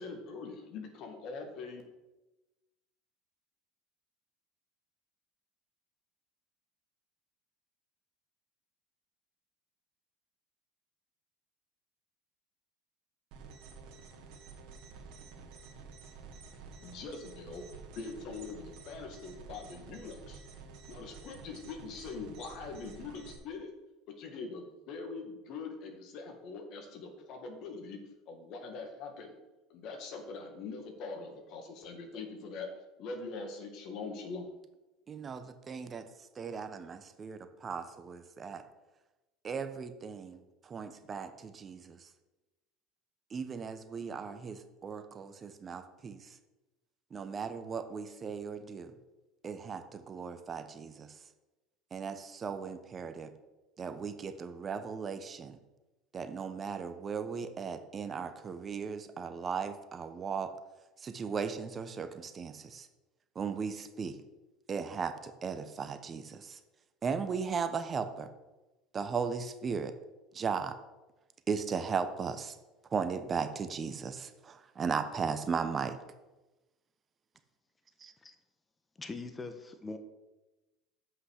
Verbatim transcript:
said earlier, you become all things. Jezebel being thrown into the furnace by the eunuchs. Now the scriptures didn't say why the eunuchs did it, but you gave a very good example as to the probability of why that happened. And that's something I'd never thought of, Apostle Samuel. Thank you for that. Love you all, saints. Shalom, shalom. You know, the thing that stayed out of my spirit, Apostle, is that everything points back to Jesus. Even as we are his oracles, his mouthpiece, no matter what we say or do, it has to glorify Jesus. And that's so imperative that we get the revelation that no matter where we're at in our careers, our life, our walk, situations or circumstances, when we speak, it has to edify Jesus. And we have a helper. The Holy Spirit job is to help us point it back to Jesus. And I pass my mic. Jesus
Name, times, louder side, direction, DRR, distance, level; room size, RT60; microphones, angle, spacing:
voice 1, 0.0-1.8 16.8-17.6 18.0-20.4 20.9-23.7 24.1-28.0 28.3-29.4 29.7-32.7 33.0-34.5, left 4 dB, 60° left, 4 dB, 2.0 m, -43 dB
sound 1, 13.3-23.4, right 4 dB, 65° right, 1.9 m, -50 dB
voice 2, 35.1-38.6 39.4-42.1 43.3-46.4 47.1-48.9 49.4-51.2 51.9-53.3 53.8-55.6 56.1-60.5 61.0-62.9 63.3-64.2 64.7-66.6 67.0-68.3 68.9-69.9 70.3-70.8 71.5-72.6 72.9-76.0 78.0-78.1, right 6 dB, 35° right, 9 dB, 0.9 m, -37 dB
voice 3, 79.0-80.0, left 3 dB, 20° left, 9 dB, 1.2 m, -42 dB
7.9 x 5.8 x 6.4 m, 1.1 s
hypercardioid pair, 80°, 0 cm